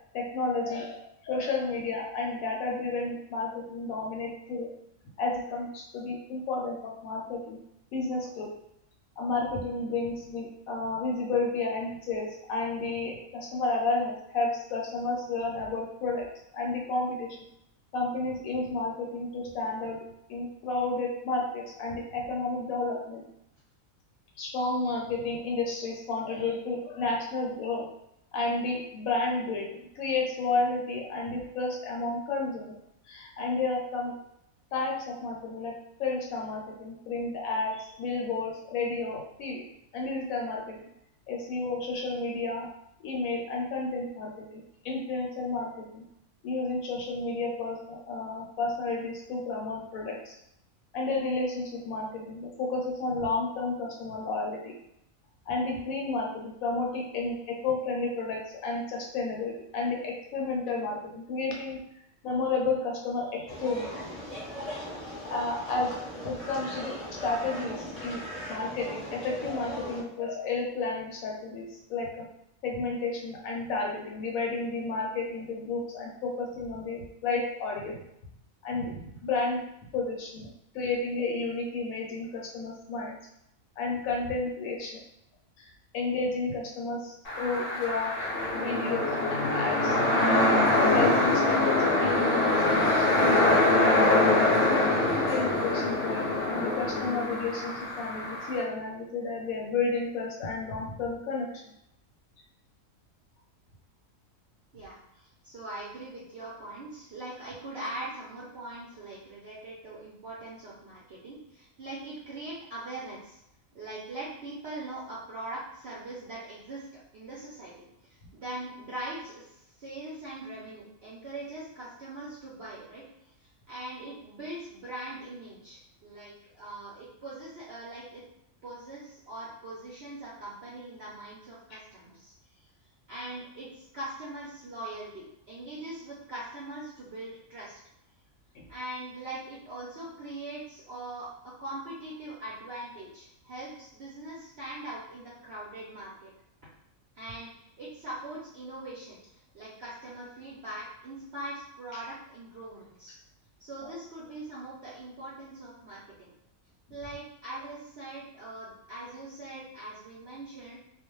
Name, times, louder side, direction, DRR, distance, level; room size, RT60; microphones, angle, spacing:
voice 1, 0.1-4.7 5.2-7.6 7.9-8.5 9.2-16.3 16.5-17.3 17.9-20.0 20.3-23.2 24.4-27.8 28.3-29.7 29.9-32.8 33.1-34.1 34.7-39.6 39.9-40.8 41.3-42.7 43.0-46.0 46.4-50.3 50.9-54.7 55.5-61.8 62.2-63.8 65.2-67.0 67.2-68.2 68.5-72.3 72.6-78.0 78.6-79.6 79.9-80.5 80.7-83.2 83.8-85.0 85.6-88.1 88.6-90.4 90.9-94.4 95.3-101.5 131.7-131.8 138.5-138.6, left 3 dB, 80° left, -1 dB, 1.0 m, -32 dB
sound 1, 63.5-70.0, left 1 dB, ahead, 0.7 m, -39 dB
sound 2, 87.2-98.6, left 2 dB, 55° left, 0.7 m, -24 dB
voice 2, 104.7-113.4 113.7-117.7 118.0-128.2 128.6-132.7 133.1-137.8 138.7-146.3 147.2-149.2 149.5-153.1 153.6-156.3 156.9-160.8, right 2 dB, 55° right, -7 dB, 0.8 m, -41 dB
2.4 x 2.1 x 3.0 m, 0.77 s
omnidirectional pair, 1.4 m